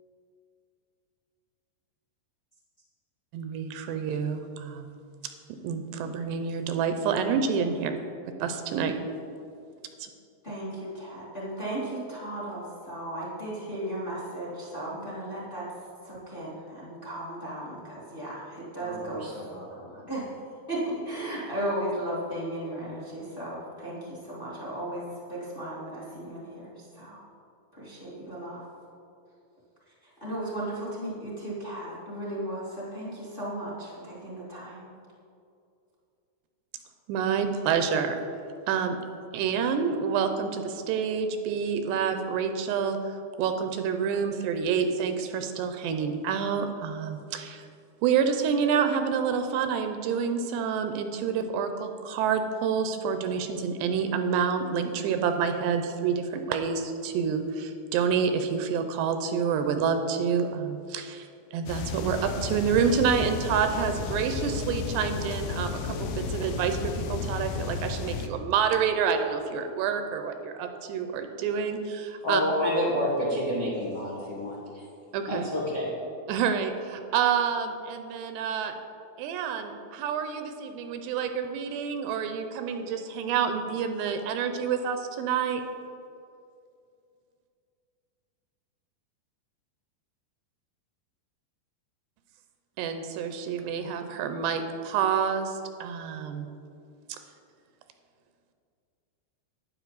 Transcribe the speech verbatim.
And read for you um, for bringing your delightful energy in here with us tonight. So, thank you, Kat. And thank you, Todd, also. I did hear your message, so I'm going to let that soak in and calm down because, yeah, it does oh, go. You're so welcome. I always love being in your energy, so thank you so much. I'm always big smile when I see you in here, so appreciate you a lot. And it was wonderful to meet you too, Kat. It really was. So thank you so much for taking the time. My pleasure. Um, Anne, welcome to the stage. B, Lav, Rachel, welcome to the room. thirty-eight, thanks for still hanging out. Um, we are just hanging out, having a little fun. I am doing some intuitive oracle card pulls for donations in any amount. Linktree above my head, three different ways to donate if you feel called to or would love to. Um, and that's what we're up to in the room tonight. And Todd has graciously chimed in um, a couple bits of advice for people. Todd, I feel like I should make you a moderator. I don't know if you're at work or what you're up to or doing. Um, oh, I'm at work, but you can make me mod if you want. Okay. That's okay. All right. Um, and then, uh, Anne, how are you this evening? Would you like a reading, or are you coming to just hang out and be in the energy with us tonight? And so she may have her mic paused. Um,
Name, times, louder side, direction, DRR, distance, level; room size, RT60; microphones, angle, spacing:
voice 1, 3.3-5.0 5.6-7.9 8.4-9.0 10.0-10.1 37.1-38.2 38.7-39.0 39.3-47.6 48.0-61.3 61.5-72.4 75.1-75.4 76.3-78.7 79.2-85.6 92.8-96.5, right 6 dB, 80° right, 7 dB, 2.7 m, -28 dB
voice 2, 10.4-15.6 16.0-19.3 20.1-20.3 20.7-27.2 27.7-28.6 30.2-34.9, right 1 dB, 15° left, -7 dB, 1.8 m, -35 dB
voice 3, 18.8-20.1 72.2-74.8 75.3-75.9, left 1 dB, 60° left, -6 dB, 1.1 m, -29 dB
sound 1, 61.7-68.3, left 5 dB, 85° left, 2.0 m, -33 dB
12.0 x 9.8 x 4.0 m, 2.5 s
omnidirectional pair, 5.1 m